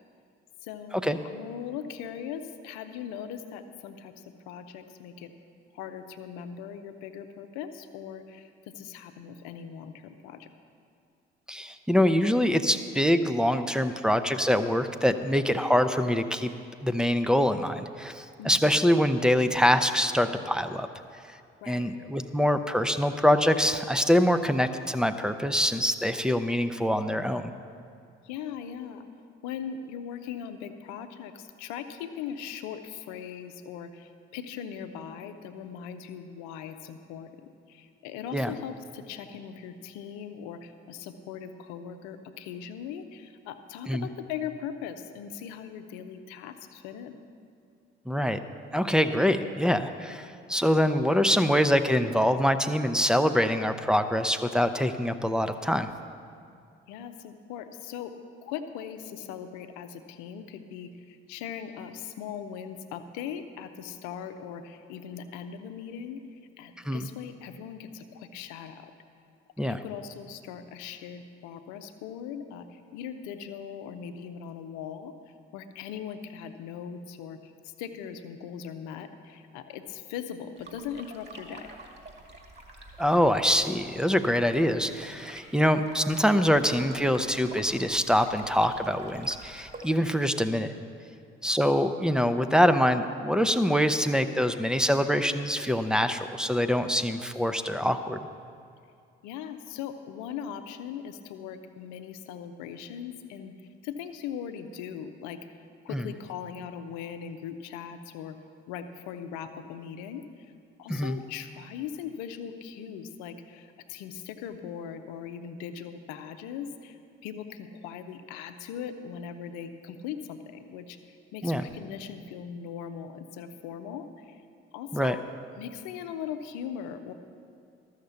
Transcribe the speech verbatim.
So, Okay. I'm a little curious. Have you noticed that some types of projects make it harder to remember your bigger purpose, or does this happen with any long term project? You know, usually it's big long term projects at work that make it hard for me to keep the main goal in mind, Hmm. especially when daily tasks start to pile up. Right. And with more personal projects, I stay more connected to my purpose since they feel meaningful on their own. Yeah, yeah. When you're working on big projects, try keeping a short phrase or picture nearby that reminds you why it's important. I- It also Yeah. helps to check in with your team or a supportive coworker occasionally. Uh, talk about the Mhm. bigger purpose and see how your daily tasks fit in. Right. Okay, great. Yeah. So then, what are some ways I could involve my team in celebrating our progress without taking up a lot of time? Yes, of course. So, quick ways to celebrate as a team could be sharing a small wins update at the start or even the end of a meeting. And Hmm. this way, everyone gets a quick shout out. You Yeah. could also start a shared progress board, uh, either digital or maybe even on a wall, where anyone can add notes or stickers when goals are met. Uh, it's visible, but doesn't interrupt your day. Oh, I see. Those are great ideas. You know, sometimes our team feels too busy to stop and talk about wins, even for just a minute. So, you know, with that in mind, what are some ways to make those mini celebrations feel natural so they don't seem forced or awkward? Yeah, so one option is to work mini celebrations into things you already do, like quickly Mm, calling out a win in group chats or right before you wrap up a meeting. Also, mhm. try using visual cues like a team sticker board or even digital badges. People can quietly add to it whenever they complete something, which makes Yeah, recognition feel normal instead of formal. Also, right. mixing in a little humor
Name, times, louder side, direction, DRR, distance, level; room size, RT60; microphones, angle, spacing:
voice 1, 0.6-1.0 1.2-5.3 5.7-10.5 18.4-18.7 21.6-21.9 28.2-29.0 29.4-37.3 37.7-47.2 56.9-58.1 58.4-68.9 69.6-75.1 75.5-81.8 99.2-103.5 103.8-105.4 105.8-108.4 108.7-110.5 110.8-124.4 124.7-125.3 125.6-127.1, left 8 dB, 75° left, 8 dB, 0.7 m, -40 dB
voice 2, 11.5-16.5 16.8-20.9 21.7-27.5 38.3-38.5 43.9-44.1 48.1-48.4 48.7-55.9 66.8-67.1 69.6-69.8 83.0-90.7 91.4-98.2 105.9-106.1 110.9-111.2 121.4-121.6 124.9-125.2, equal, 5° right, 10 dB, 0.7 m, -24 dB
sound 1, 80.6-89.8, right 2 dB, 35° right, 2.2 m, -48 dB
13.0 x 6.6 x 6.9 m, 2.3 s
hypercardioid pair, 45°, 29 cm